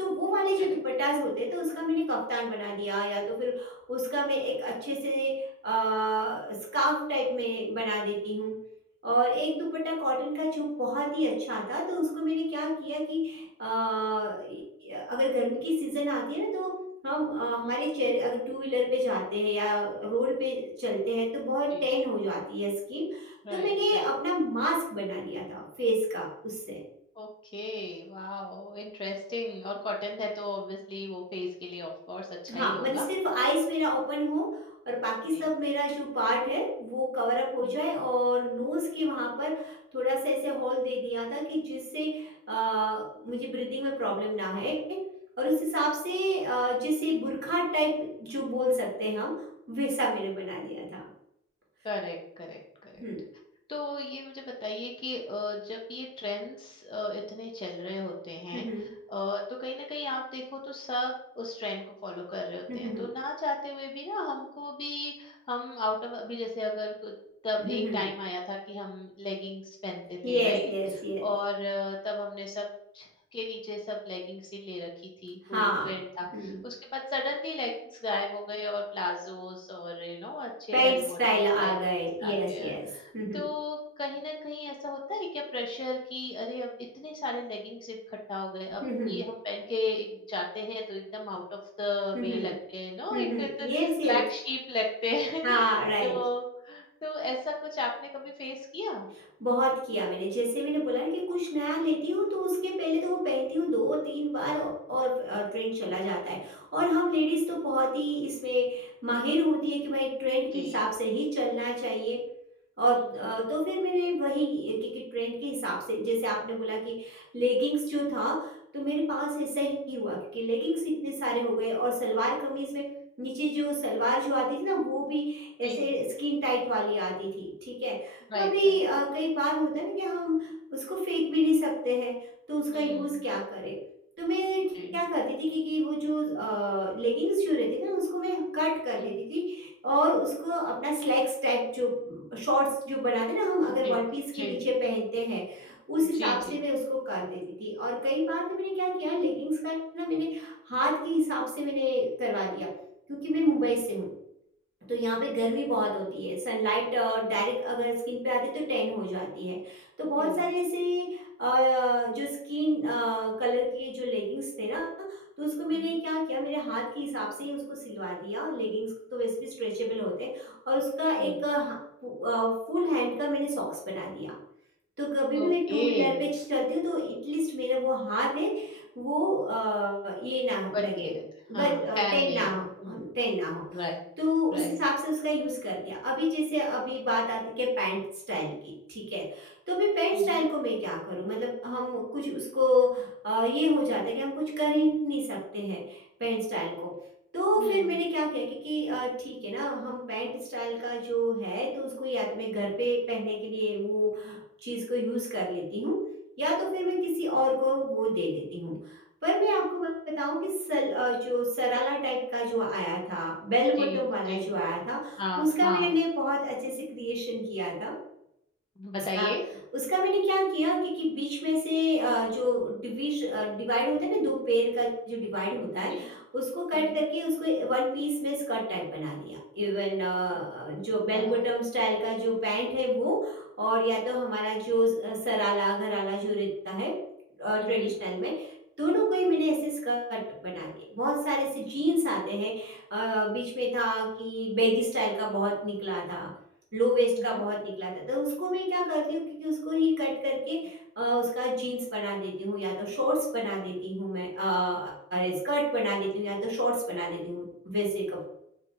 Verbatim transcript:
तो वो वाले जो दुपट्टाज़ होते हैं तो उसका मैंने कफ्तान बना दिया या तो फिर उसका मैं एक अच्छे से अ, स्कार्फ टाइप में बना देती हूँ। और एक दुपट्टा कॉटन का जो बहुत ही अच्छा था तो उसको मैंने क्या किया कि अ, इ अगर गर्मी की सीज़न आती है ना तो हम अ, हमारे चेहरे अगर टू व्हीलर पे जाते हैं या रोड पे चलते हैं तो बहुत जी, टैन हो जाती है स्किन। तो राइट, मैंने राइट। अपना मास्क बना लिया था फेस का उससे। Okay, wow! इंटरेस्टिंग। और कॉटन है तो ऑब्वियसली वो फेस के लिए ऑफ कोर्स अच्छा ही हाँ, मतलब होगा। सिर्फ़ आइज़ मेरा ओपन हो और बाकी जी, सब मेरा जो पार्ट है वो कवर अप हो हुँ, जाए और नोज़ के वहाँ पर थोड़ा-सा ऐसे होल दे दिया था कि जिससे अ, मुझे ब्रीथिंग में प्रॉब्लम ना आए। और उस हिसाब से अ, जैसे बुरखा टाइप जो बोल सकते हैं हम, वैसा मैंने बना दिया था। करेक्ट, करेक्ट, हुँ, करेक्ट। तो ये मुझे बताइए कि अ, जब ये ट्रेंड्स अ, इतने चल रहे होते हुँ, हैं, हुँ, अ, तो कहीं ना कहीं आप देखो तो सब उस ट्रेंड को फॉलो कर रहे हुँ, होते हैं, तो हुँ, ना चाहते हुए भी ना हमको भी, हम आउट ऑफ अभी जैसे अगर कुछ- तब हुँ, एक हुँ। टाइम आया था कि हम लेगिंग्स पहनते थे, येस, राइट? Yes, yes. और अ, तब हमने सब के नीचे सब लेगिंग्स ही ले रखी थी, वही हाँ। ट्रेंड था। हुँ, उसके बाद सडनली लेगिंग्स गायब हो गए और प्लाजोस और यू नो अच्छे बेल्ट बेल बॉटम स्टाइल आ गए। ड्रेसेस आ येस, गए। येस। हुँ, हुँ, तो कहीं न कहीं ऐसा होता है क्या प्रेशर कि अरे अब इतने सारे लेगिंग्स इकट्ठा हो गए, अब हुँ, ये हुँ, हम पहन के एक जाते हैं तो एकदम आउट ऑफ द हुँ, वे हुँ, लगते हैं, नो हुँ, एक हुँ। तो येस, ब्लैक येस। शीप लगते हैं। हाँ, राइट। तो तो ऐसा कुछ आपने कभी फेस किया? बहुत किया मैंने। जैसे मैंने बोला ना कि कुछ नया लेती हूँ तो उसके पहले तो वो पहनती हूँ दो तीन बार और अ, ट्रेंड चला जाता है। और हम लेडीज़ तो बहुत ही इसमें माहिर होती है कि भाई ट्रेंड के जी। हिसाब से ही चलना चाहिए। और हुँ, हुँ। अ, तो फिर मैंने वही क्योंकि ट्रेंड के हिसाब से जैसे आपने बोला कि लेगिंग्स जो था तो मेरे पास ऐसा ही हुआ क्योंकि लेगिंग्स इतने सारे हो गए और सलवार कमीज़ में नीचे जो सलवार जो आती थी ना वो भी जी, ऐसे स्किन टाइट वाली आती थी, ठीक है? तो राइट, अभी राइट। अ, कई बार होता है ना कि हम उसको फेंक भी नहीं सकते हैं, तो उसका यूज़ हुँ, क्या करें? तो मैं जी। क्या करती थी कि कि वो जो अ, लेगिंग्स जो रहती थी ना उसको मैं कट कर हुँ, देती थी और उसको अपना स्लैक्स टाइप जो उम, शॉर्ट्स जो बनाते हैं ना हम अगर जी, वन पीस के जी, नीचे पहनते हैं, उस जी, हिसाब से जी। मैं उसको कर देती थी। और कई बार तो मैंने क्या किया लेगिंग्स का ना मैंने हाथ के हिसाब से मैंने करवा दिया, क्योंकि मैं मुंबई से हूँ। तो यहाँ पे गर्मी बहुत होती है, सनलाइट अ, डायरेक्ट अगर स्किन पे आती है तो टैन हो जाती है। तो बहुत हुँ, सारे ऐसे अ, जो स्किन अ, कलर के जो लेगिंग्स थे ना, तो उसको हुँ, मैंने हुँ। क्या किया मेरे हाथ के हिसाब से ही उसको सिलवा दिया। लेगिंग्स तो वैसे भी स्ट्रेचेबल होते हैं और उसका हुँ, एक ह पु अ, फुल हैंड का मैंने सॉक्स बना दिया। तो कभी भी मैं टू ओके, व्हीलर पे चलती हूँ तो एटलीस्ट मेरा वो हाथ है वो अ, ये ना लगे, बचे रहते हैं। बच हाँ, अ, टैन टेन नहीं ना हो, होगा। हुँ, हम टेन ना हो। राइट, तो उस राइट। हिसाब से उसका यूज़ कर दिया। अभी जैसे अभी बात आती है पैंट स्टाइल की, ठीक है? तो अभी पैंट हुँ, हुँ। स्टाइल को मैं क्या करूँ? मतलब हम कुछ उसको अ, ये हो जाता है कि हम कुछ कर ही नहीं सकते हैं पैंट स्टाइल को। तो फिर हुँ, मैंने क्या किया क्योंकि अ, ठीक है ना, हम पैंट स्टाइल का जो है तो उसको या तो मैं घर पे पहनने के लिए वो चीज़ को यूज़ कर लेती हूँ या तो फिर मैं किसी और को वो दे देती हूँ। पर मैं आपको बताऊँ कि सल अ, जो सरारा टाइप का जो आया था, बेल जी, बॉटम वाला जी। जो आया था, हाँ, उसका हाँ, मैंने बहुत अच्छे से क्रिएशन किया था। अ, बताइए? उसका मैंने क्या किया क्योंकि बीच में से अ, जो डिवीज़ अ, डिवाइड होता है ना दो पैर का जो डिवाइड होता है, जी। उसको कट हुँ, करके उसको वन पीस में स्कर्ट टाइप बना दिया। इवन अ अ, जो बेल वाओ! बॉटम स्टाइल का जो पैंट है वो और या तो हमारा जो अ, सरारा, घरारा जो रहता है अ, हुँ, हुँ। ट्रेडिशनल में, दोनों को ही मैंने ऐसे स्कर्ट बना दिए। बहुत सारे ऐसे जीन्स आते हैं अ, बीच में था कि बैगी स्टाइल का बहुत निकला था। लो वेस्ट हुँ, का हुँ। बहुत निकला था, तो उसको मैं क्या करती हूँ क्योंकि उसको ही कट करके अ, उसका जीन्स बना देती हूँ या तो शॉर्ट्स बना देती हूँ मैं, अ, अरे स्कर्ट बना देती हूँ या तो शॉर्ट्स बना देती हूँ वैसे कपड़े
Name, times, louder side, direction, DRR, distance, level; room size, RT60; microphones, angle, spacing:
voice 1, 0.0-8.5 9.0-16.7 17.0-26.8 32.5-45.0 45.4-47.9 48.3-49.3 49.7-51.0 53.0-53.2 58.5-58.9 62.7-63.0 67.6-68.1 70.2-71.3 75.5-75.9 76.3-76.6 80.7-82.9 83.1-83.5 88.8-89.2 92.1-92.5 93.1-94.2 95.4-96.2 99.4-112.2 112.8-122.8 123.2-132.1 132.5-133.7 134.2-152.7 153.1-154.1 154.9-164.9 165.4-171.7 172.0-174.3 175.0-181.1 181.5-183.6 184.2-188.0 188.3-188.5 188.9-196.9 197.3-206.0 206.4-217.9 219.1-219.3 219.7-236.9 237.4-246.3 246.7-258.2, equal, 55° right, -4 dB, 1.3 m, -29 dB
voice 2, 23.4-24.1 27.2-33.0 35.3-35.4 37.6-37.7 51.8-52.9 53.7-67.1 67.4-70.7 71.2-72.7 72.9-74.9 75.2-81.2 81.6-81.9 82.2-88.8 89.1-99.1 110.5-110.8 125.6-125.9 128.3-128.8 132.7-133.2 134.7-135.0 139.0-139.1 143.8-144.0 144.3-144.6 146.1-146.6 160.2-160.4 165.7-166.0 171.2-171.4 175.3-176.2 180.7-181.2 181.5-183.0 183.7-184.0 184.5-184.8 190.1-190.4 197.6-198.0 213.8-214.5 215.2-215.9 218.8-219.4 225.8-226.1 226.7-227.0 230.3-230.4 231.1-231.4 237.6-237.9 247.2-247.4, left 2 dB, 25° left, 1 dB, 0.4 m, -35 dB
2.7 x 2.3 x 4.1 m, 0.75 s
head